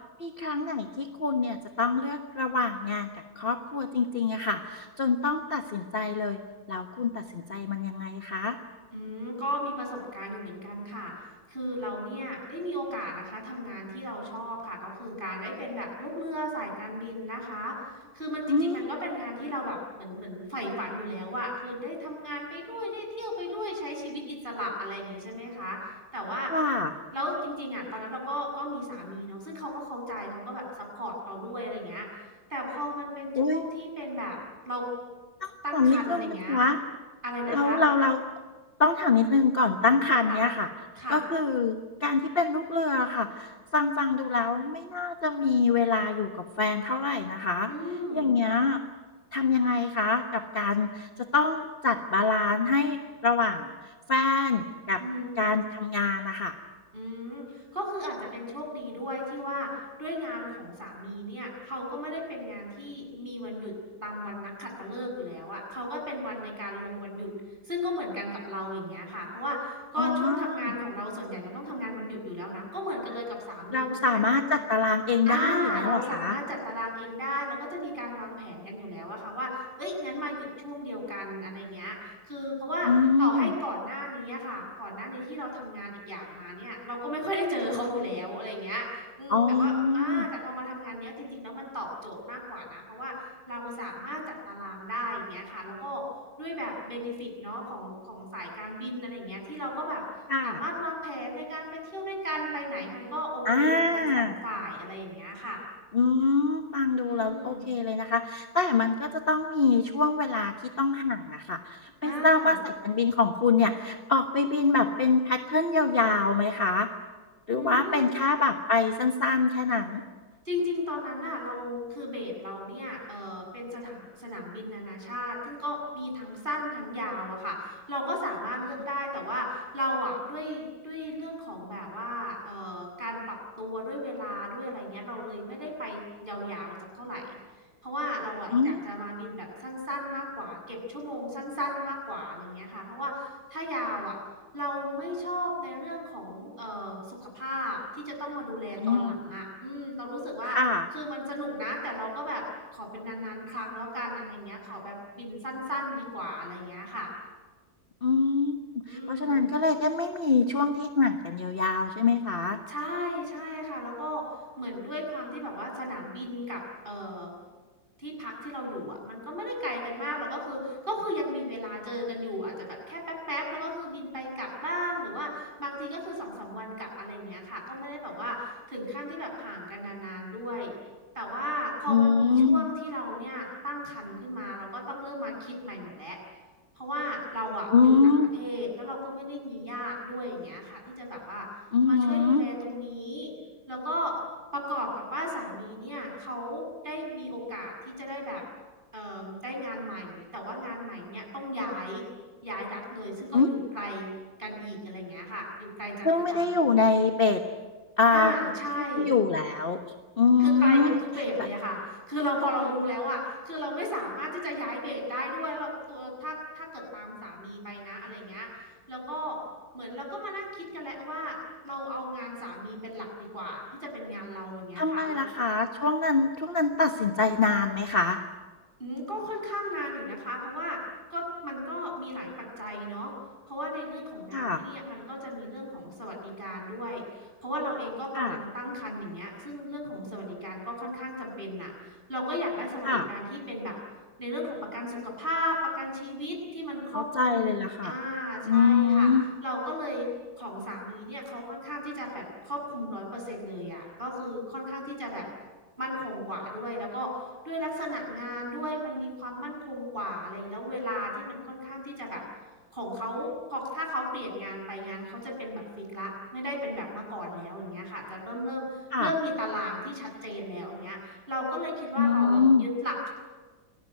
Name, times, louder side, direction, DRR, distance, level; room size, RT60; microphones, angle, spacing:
voice 1, 0.2-3.1 3.4-6.4 6.7-8.6 18.5-18.8 26.5-26.9 33.4-33.6 35.4-36.8 37.5-38.2 38.8-40.7 41.1-47.7 48.1-48.8 49.3-53.7 54.1-55.0 55.4-56.6 70.0-70.7 73.7-76.4 82.9-83.5 89.3-90.2 100.3-100.6 103.5-104.4 105.9-116.9 117.5-120.0 138.5-138.8 148.8-149.2 150.5-150.8 158.0-158.6 158.9-162.6 181.9-182.7 187.7-188.3 191.7-192.5 203.3-203.5 206.0-207.4 208.0-208.3 209.0-209.8 210.2-211.0 224.8-228.2 234.3-234.6 238.1-238.4 242.8-243.1 246.9-247.9 248.5-249.2 268.9-269.1 272.0-272.7, left 4 dB, 30° left, 6 dB, 1.2 m, -25 dB
voice 2, 8.9-11.1 11.5-25.8 26.1-26.6 27.1-32.2 32.5-34.4 34.7-34.9 35.6-36.6 37.2-37.8 40.3-40.4 41.0-41.2 47.7-48.3 55.0-55.3 56.9-63.7 64.0-67.3 67.6-74.4 75.3-82.9 83.2-93.2 93.5-96.0 96.4-100.0 100.4-105.6 107.1-107.6 112.0-112.5 117.5-118.1 120.4-137.4 137.8-144.2 144.5-150.6 150.9-152.4 152.7-157.1 158.9-159.5 162.7-164.3 164.6-167.3 168.0-180.7 181.1-186.2 186.8-188.0 188.3-191.5 191.9-193.3 193.7-194.2 194.5-198.4 198.9-202.1 202.4-204.1 204.4-206.9 208.1-209.1 210.4-218.5 218.9-219.4 219.7-221.4 221.6-223.1 223.3-225.3 228.8-230.8 231.1-233.1 233.5-243.8 244.2-249.1 249.4-250.1 250.4-255.3 255.8-262.2 262.7-273.1, equal, 25° right, 0 dB, 7.7 m, -35 dB
28.0 x 20.0 x 9.2 m, 1.4 s
omnidirectional pair, 2.2 m